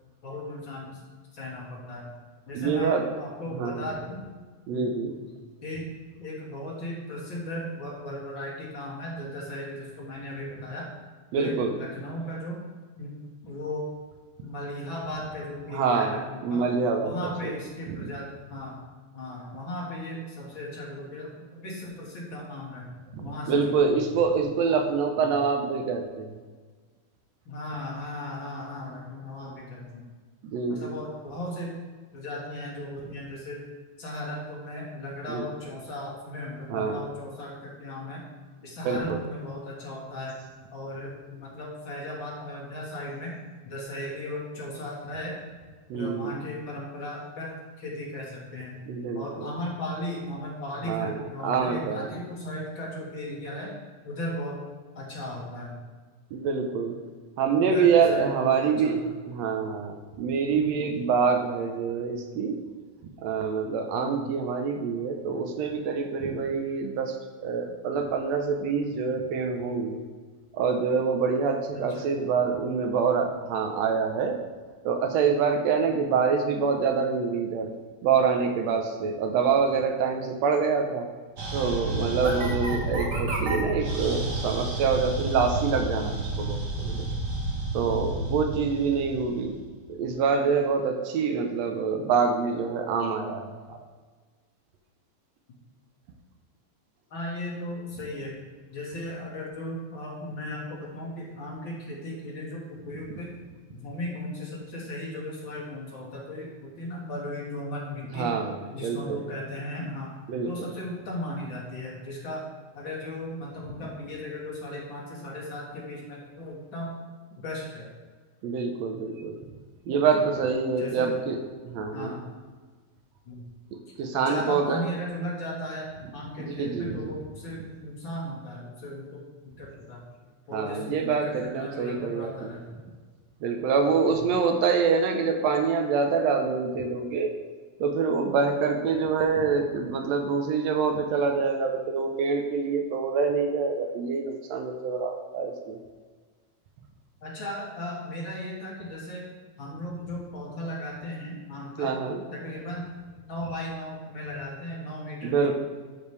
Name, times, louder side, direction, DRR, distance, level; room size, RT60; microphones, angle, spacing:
voice 1, 0.2-1.0 1.3-2.1 2.5-4.2 4.7-5.0 5.6-5.9 6.2-10.9 11.3-12.6 13.0-13.2 13.4-13.9 14.4-16.6 17.0-18.8 19.1-22.9 23.2-24.3 25.2-25.4 27.5-30.0 30.6-31.8 32.1-33.6 34.0-38.3 38.6-40.4 40.7-43.3 43.7-45.4 45.9-48.8 49.2-53.7 54.0-54.6 55.0-55.8 57.6-59.0 60.6-60.9 63.9-64.2 71.7-72.1 75.9-76.0 82.7-82.9 87.8-88.0 97.1-98.4 98.7-103.3 103.7-108.3 108.7-110.1 110.4-112.5 112.8-116.9 117.4-117.9 119.9-120.4 120.8-121.2 121.9-122.3 123.2-123.4 124.1-130.1 130.5-131.3 131.6-132.8 133.9-134.1 147.2-149.2 149.6-152.0 152.3-152.9 153.2-155.5, left 1 dB, 45° left, -3 dB, 2.2 m, -36 dB
voice 2, 2.5-3.0 3.5-3.9 4.7-5.2 11.3-11.7 15.7-17.1 17.4-17.5 17.9-18.1 23.1-26.3 30.4-31.0 35.3-35.5 36.7-37.1 38.8-39.2 45.9-46.4 48.9-49.5 50.8-52.2 56.3-57.0 57.4-62.6 63.2-70.0 70.5-74.4 74.8-77.7 78.0-81.1 81.5-87.1 87.7-89.5 89.9-93.8 108.1-109.3 110.3-110.7 118.4-119.4 119.9-121.4 121.6-122.1 124.0-124.8 126.4-127.1 130.5-132.6 133.4-137.3 137.8-145.8 151.8-152.2 155.2-155.5, right 5 dB, 70° right, 5 dB, 1.8 m, -26 dB
sound 1, 81.4-89.9, right 2 dB, 45° right, 1.4 m, -30 dB
12.0 x 5.0 x 3.3 m, 1.4 s
omnidirectional pair, 3.4 m